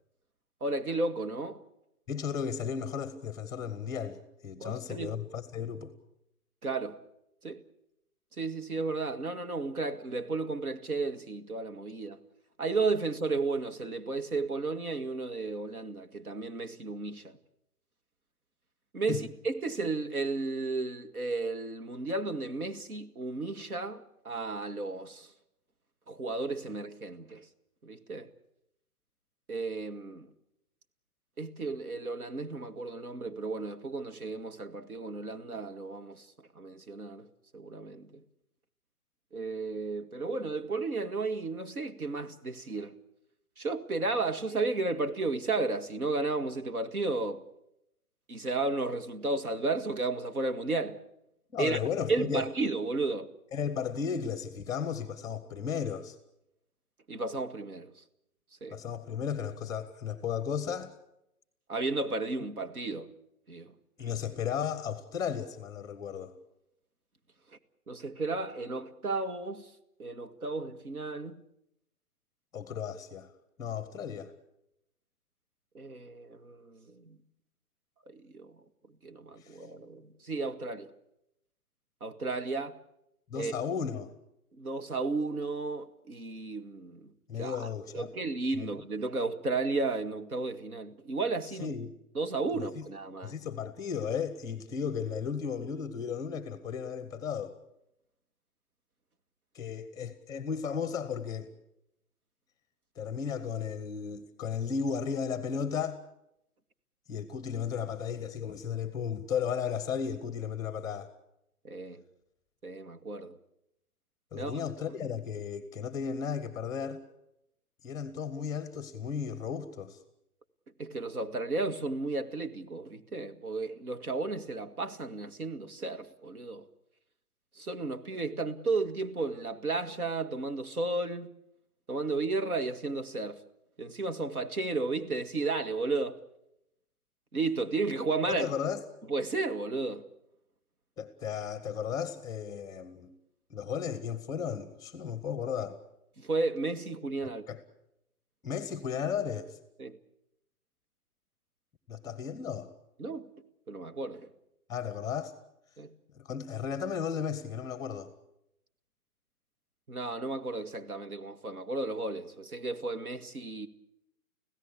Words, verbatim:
Ahora, qué loco, ¿no? De hecho, creo que salió el mejor def- defensor del mundial. Y el ¿En chabón se quedó serio? en fase de grupo. Claro. Sí. Sí, sí, sí, es verdad. No, no, no, un crack. Después lo compra el Chelsea y toda la movida. Hay dos defensores buenos, el de ese de Polonia y uno de Holanda, que también Messi lo humilla. Messi, este es el, el- el mundial donde Messi humilla a los jugadores emergentes, ¿viste? Em, este, el el holandés no me acuerdo el nombre, pero bueno, después cuando lleguemos al partido con Holanda lo vamos a mencionar, seguramente. Eh, pero bueno, de Polonia no hay, no sé qué más decir. Yo esperaba, yo sabía que era el partido bisagra. Si no ganábamos este partido y se daban unos resultados adversos, quedábamos afuera del mundial. No, Era lo bueno fue el que partido, boludo. era el partido y clasificamos y pasamos primeros. Y pasamos primeros. Sí. Pasamos primeros, que no es, cosa, no es poca cosa. Habiendo perdido un partido, digo. Y nos esperaba Australia, si mal no recuerdo. Nos esperaba en octavos, en octavos de final. O Croacia. No, Australia. eh, ay Dios, ¿por qué no me acuerdo? Sí, Australia. Australia, dos eh, a uno. dos a uno y... Claro, Medio ya- qué lindo que te toca Australia en octavos de final. Igual así, Sí, dos a uno nos hizo, nada nos más. hizo partido, ¿eh? Y te digo que en el último minuto tuvieron una que nos podrían haber empatado. Que es, es muy famosa porque termina con el, con el Dibu arriba de la pelota y el Cuti le mete una patadita así como diciéndole pum, todos lo van a abrazar y el Cuti le mete una patada. Eh, sí, me acuerdo. Lo que No, tenía Australia era que, que no tenían nada que perder y eran todos muy altos y muy robustos. es que los australianos son muy atléticos, ¿viste? Porque los chabones se la pasan haciendo surf, boludo. Son unos pibes que están todo el tiempo en la playa, tomando sol, tomando birra y haciendo surf. Y encima son facheros, ¿viste? Decís, dale, boludo. Listo, tienen que jugar mal. ¿Vos te al- acordás? No puede ser, boludo. ¿Te, te- te acordás eh, los goles de quién fueron? Yo no me puedo acordar. Fue Messi y Julián Álvarez. Messi y Julián Álvarez. Sí. ¿Lo estás viendo? No, pero no me acuerdo. Ah, ¿te acordás? Sí. Cont- eh, Relatame el gol de Messi, que no me lo acuerdo. No, no me acuerdo exactamente cómo fue. Me acuerdo de los goles. Sé que fue Messi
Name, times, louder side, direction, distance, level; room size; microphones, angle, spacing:
voice 1, 0.6-1.6 4.6-5.1 6.6-7.0 7.4-7.6 8.4-12.2 12.6-17.4 18.9-25.3 26.1-27.5 27.8-28.3 29.5-30.3 31.4-36.3 36.6-37.3 37.5-38.2 39.3-42.9 43.6-47.4 48.3-51.0 51.6-51.8 52.1-53.3 57.1-57.9 58.6-58.8 61.7-63.1 63.5-63.7 67.9-69.7 70.0-71.4 75.7-77.2 78.1-78.5 79.0-80.9 82.0-82.8 83.4-83.5 84.5-87.1 87.4-91.8 92.1-93.3 111.6-112.0 112.6-113.4 114.4-114.6 120.8-126.6 127.6-131.3 131.9-133.4 133.8-136.2 137.3-138.5 139.1-140.1 146.2-147.5 149.8-150.0 153.0-153.3 153.7-154.3 155.8-155.9 159.9-163.7, right 3 dB, 75° right, 2.0 m, -33 dB
voice 2, 2.1-5.9 19.1-19.2 51.5-52.5 53.5-56.2 58.7-60.9 64.0-66.3 72.5-73.3 73.6-74.3 79.4-79.6 83.3-84.1 87.3-88.1 88.6-88.7 91.6-91.9 92.5-92.8 93.2-97.5 99.5-101.5 102.9-106.0 107.1-111.1 114.3-117.0 117.8-120.0 138.3-138.8 141.0-143.1 143.5-145.8 147.2-147.6 148.4-149.6 151.9-152.7 154.7-155.3 156.1-158.1, left 7 dB, 10° left, 0.9 m, -34 dB
25.5 x 16.5 x 8.5 m
figure-of-eight pair, 140°, 45 cm